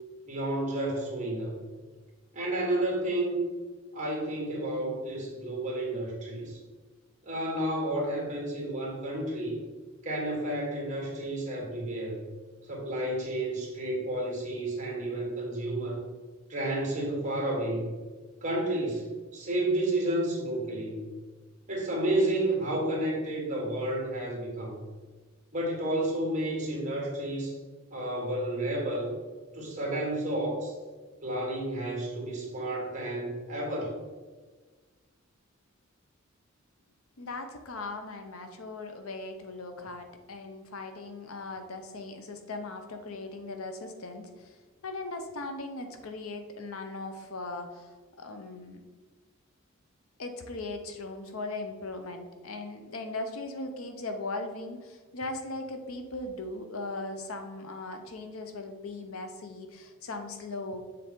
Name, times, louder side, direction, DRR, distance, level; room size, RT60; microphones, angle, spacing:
voice 1, 0.3-1.6 2.3-3.5 3.9-6.6 7.2-9.6 10.0-12.2 12.7-16.0 16.5-17.9 18.4-19.0 19.3-21.1 21.7-24.8 25.5-27.5 27.9-29.1 29.5-30.7 31.2-33.9, right 1 dB, 35° right, -2 dB, 1.7 m, -31 dB
voice 2, 37.2-48.8 50.2-60.8, left 2 dB, 80° left, 6 dB, 0.7 m, -39 dB
6.8 x 3.9 x 3.7 m, 1.3 s
head